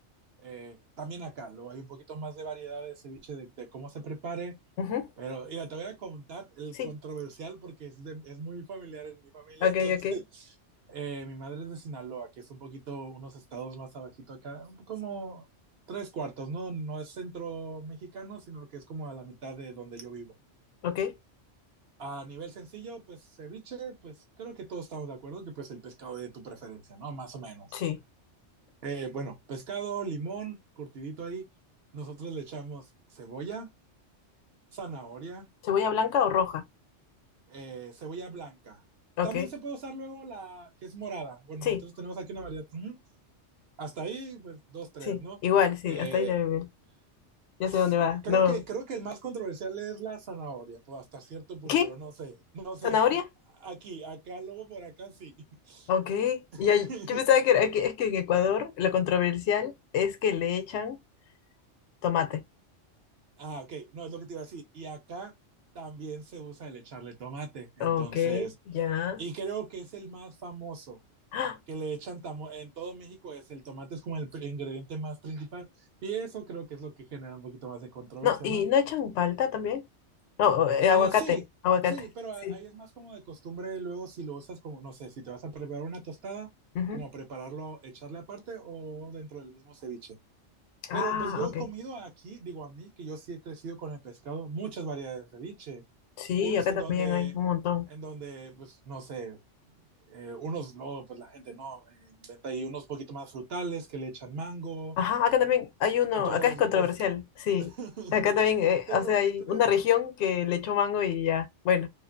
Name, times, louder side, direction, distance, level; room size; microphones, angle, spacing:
voice 1, 0.4-4.5 5.2-10.5 10.9-15.5 15.9-20.3 22.0-27.8 28.8-31.4 31.9-33.7 34.7-35.5 37.5-38.8 39.2-43.0 43.8-45.4 45.9-46.4 47.7-53.0 53.6-55.3 55.7-55.9 56.5-57.2 63.4-65.3 65.7-68.5 69.2-71.0 71.7-75.7 76.0-78.6 80.8-81.4 81.8-86.5 86.9-90.2 90.9-95.8 96.4-97.3 97.9-99.4 100.1-105.0 106.1-106.9 107.7-108.1 108.9-109.6, right 4 dB, 60° right, 0.9 m, -39 dB
voice 2, 9.6-10.2 20.8-21.1 27.7-28.0 35.6-36.6 39.2-39.5 41.7-41.8 45.1-46.7 47.6-48.6 51.6-51.9 52.8-53.2 55.9-61.0 62.0-62.4 67.8-68.4 68.7-69.2 71.3-71.6 78.2-79.8 80.4-82.0 82.4-82.6 86.8-87.0 90.9-91.7 96.2-97.9 105.0-107.7 108.1-111.9, left 8 dB, 70° left, 0.9 m, -26 dB
2.5 x 2.5 x 2.5 m
omnidirectional pair, 1.2 m